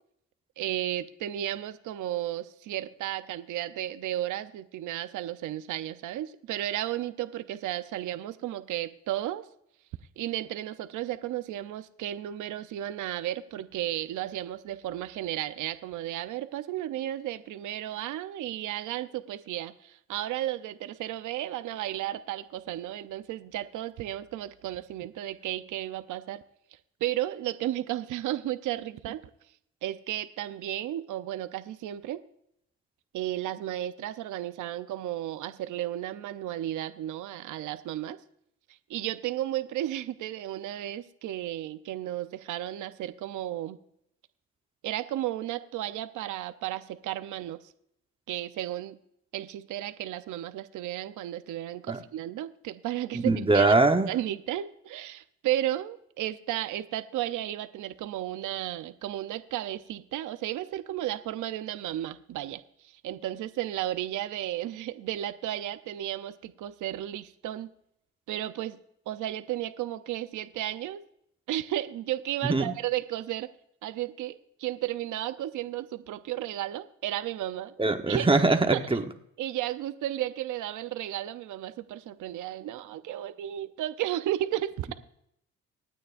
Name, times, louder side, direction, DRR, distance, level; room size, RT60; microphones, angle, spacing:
voice 1, 0.6-9.5 10.2-26.4 27.0-29.2 29.8-32.2 33.1-38.2 38.9-43.8 44.8-47.6 48.3-49.0 49.3-53.7 54.1-67.7 68.3-68.8 69.1-71.0 71.5-73.5 73.8-77.7 78.1-78.3 78.7-78.8 79.4-84.9, right 13 dB, 80° right, 12 dB, 0.7 m, -33 dB
voice 2, 53.1-54.1 72.4-72.7 77.8-79.0, right 3 dB, 15° right, 6 dB, 1.0 m, -22 dB
25.0 x 9.4 x 2.6 m, 0.75 s
cardioid pair, 90°, 30 cm